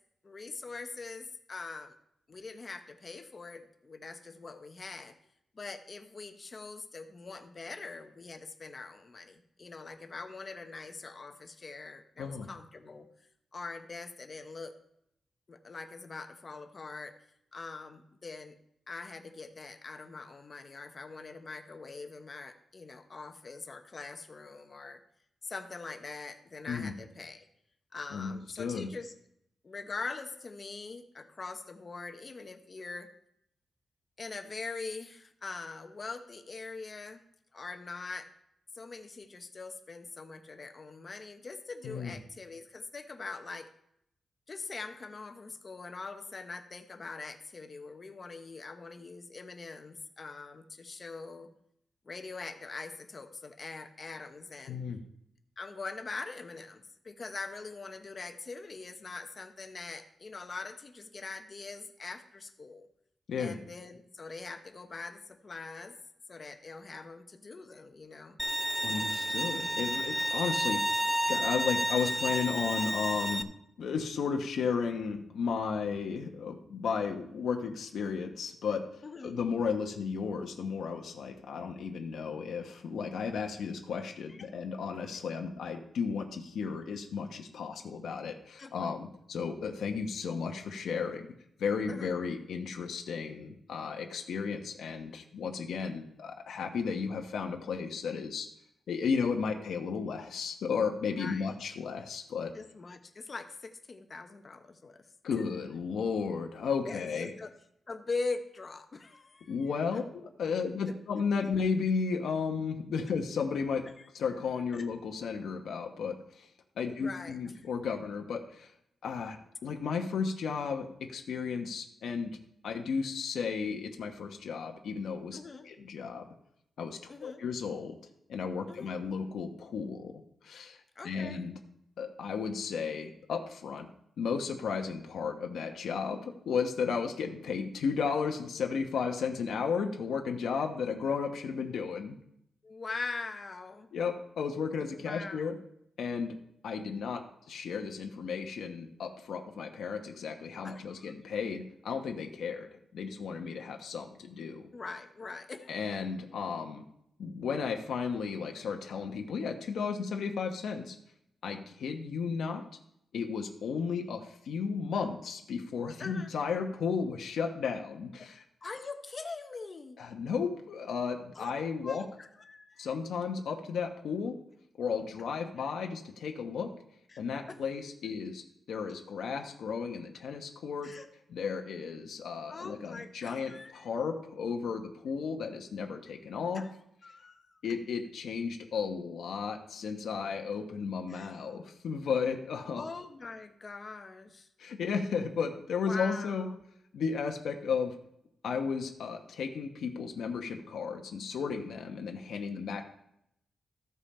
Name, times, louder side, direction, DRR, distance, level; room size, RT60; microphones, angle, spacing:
voice 1, 0.2-1.9 2.3-5.2 5.5-13.1 13.5-14.8 15.5-17.2 17.5-18.6 18.9-25.0 25.4-27.5 27.9-29.1 29.6-33.1 34.2-37.2 37.5-38.3 38.7-43.7 44.5-51.5 52.0-54.8 55.6-62.9 63.4-66.0 66.3-68.4 79.0-79.4 84.3-84.4 85.1-85.2 88.6-88.9 91.9-92.2 101.2-101.5 102.5-105.1 105.4-105.5 106.8-107.5 107.9-109.5 109.9-110.0 110.9-111.0 114.0-114.1 114.7-114.9 116.9-117.5 125.3-125.7 127.1-127.4 128.7-129.0 131.0-131.4 142.6-143.9 145.1-145.5 150.6-151.2 154.7-156.0 166.0-166.3 168.2-168.3 168.6-170.0 171.3-171.5 171.8-172.9 177.1-177.2 177.5-177.6 180.8-181.1 182.5-183.9 186.5-186.7 187.0-187.6 191.1-191.4 192.7-194.5 195.9-196.6, left 4 dB, 30° left, 7 dB, 0.8 m, -43 dB
voice 2, 28.6-28.9 41.8-42.2 54.7-55.0 63.3-63.6 68.8-73.5 73.8-78.8 79.2-91.3 91.6-98.5 98.9-102.5 105.2-107.3 109.5-113.9 114.1-116.5 116.8-118.7 119.0-122.3 122.6-125.4 125.7-126.2 126.8-128.0 128.3-130.8 131.0-131.5 132.0-133.9 134.2-142.2 143.9-145.6 146.0-146.3 146.6-154.7 155.7-156.8 157.2-161.0 161.4-162.6 163.1-168.4 170.0-172.1 172.8-174.4 174.8-176.7 177.2-180.9 181.3-186.6 187.6-192.9 194.6-196.5 196.9-198.0 198.4-202.9, left 5 dB, 90° left, 3 dB, 1.0 m, -34 dB
Bowed string instrument, 68.4-73.4, equal, ahead, 0.4 m, -31 dB
14.5 x 5.6 x 4.3 m, 0.75 s
wide cardioid pair, 180°, 0 cm